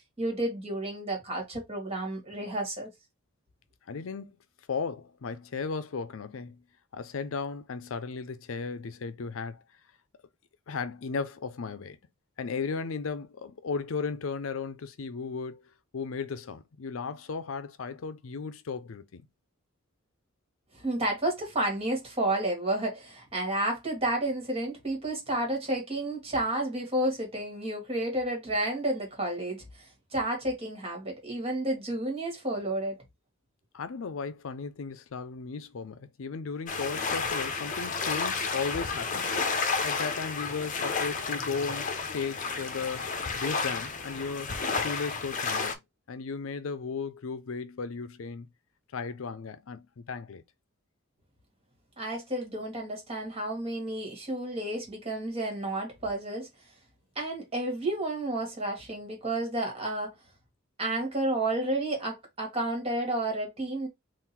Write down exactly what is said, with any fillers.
you did during the culture program rehearsals. I didn't fall. My chair was broken. Okay, I sat down, and suddenly the chair decided to had had enough of my weight, and everyone in the uh, auditorium turned around to see who would who made the sound. You laughed so hard, so I thought you would stop breathing. That was the funniest fall ever. And after that incident, people started checking chairs before sitting. You created a trend in the college chair checking habit. Even the juniors followed it. I don't know why funny things loved me so much. Even during college festival, something strange always happened. Like that time we were supposed to go on stage for the group dance, and your shoelace got tangled, and you made the whole group wait while you train tried to unga- un- untangle it. I still don't understand how many shoelace becomes a knot puzzles, and everyone was rushing because the uh, anchor already ac- accounted or a team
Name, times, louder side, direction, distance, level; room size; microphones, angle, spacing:
voice 1, 0.0-2.9 20.7-33.0 52.0-56.5 57.2-60.1 60.8-63.9, right 1 dB, 30° right, 1.9 m, -31 dB
voice 2, 3.9-4.4 4.7-6.6 6.9-9.6 10.7-12.0 12.4-19.3 33.7-39.4 39.8-45.8 46.1-48.5 48.9-50.4, left 5 dB, 75° left, 0.5 m, -36 dB
sound 1, 36.7-45.7, left 4 dB, 40° left, 0.7 m, -31 dB
3.8 x 2.5 x 4.3 m
head